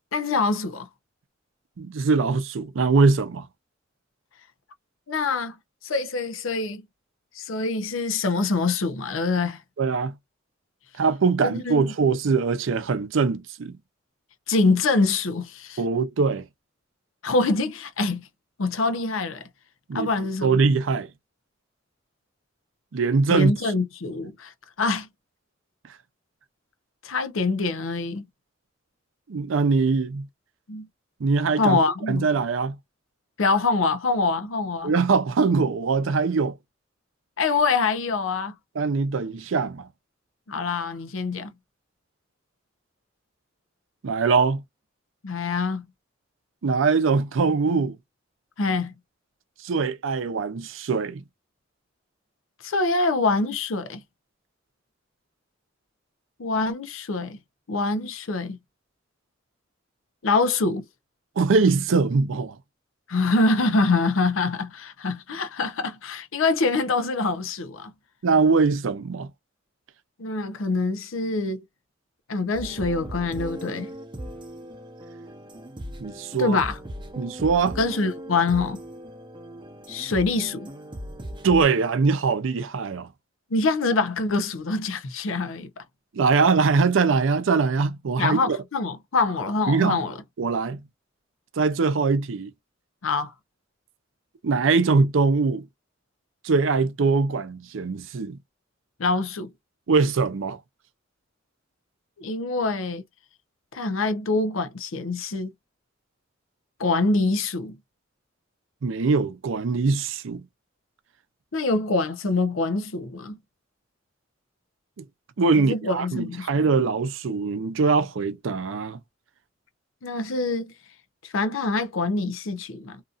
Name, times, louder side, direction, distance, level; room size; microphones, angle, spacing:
voice 1, 0.1-0.9 5.1-5.6 5.8-6.8 7.3-9.6 11.4-11.8 14.5-15.8 17.2-18.2 18.6-19.5 19.9-20.5 23.3-24.5 24.8-25.1 27.0-28.2 30.7-30.9 31.5-32.2 33.4-34.9 37.4-38.5 40.5-41.5 45.2-45.8 48.6-48.9 52.6-54.0 56.4-57.4 57.7-58.6 60.2-60.8 63.1-67.9 70.2-71.6 72.3-73.9 76.4-76.8 77.8-78.8 79.9-80.7 83.5-85.7 88.2-90.1 93.0-93.3 99.0-99.5 102.2-103.0 103.7-105.5 106.8-107.8 111.5-113.4 115.5-116.7 120.0-120.7 121.2-123.0, left 3 dB, 90° left, 0.7 m, -25 dB
voice 2, 1.8-3.5 9.8-10.1 11.0-13.8 15.8-16.5 19.9-20.1 20.4-21.1 22.9-23.5 29.3-30.3 31.2-31.8 32.1-32.8 34.8-36.6 38.8-39.9 44.0-44.6 46.6-48.0 49.6-51.2 61.4-62.6 68.2-69.3 76.0-76.6 77.2-77.8 81.4-83.1 86.1-88.6 89.7-90.0 90.4-90.8 91.6-92.5 94.4-95.7 96.4-98.4 99.9-100.6 108.8-110.5 115.0-115.1 115.4-119.0, right 4 dB, 70° right, 0.5 m, -22 dB
sound 1, 72.5-81.6, right 1 dB, 25° right, 0.6 m, -38 dB
2.8 x 2.5 x 2.4 m
head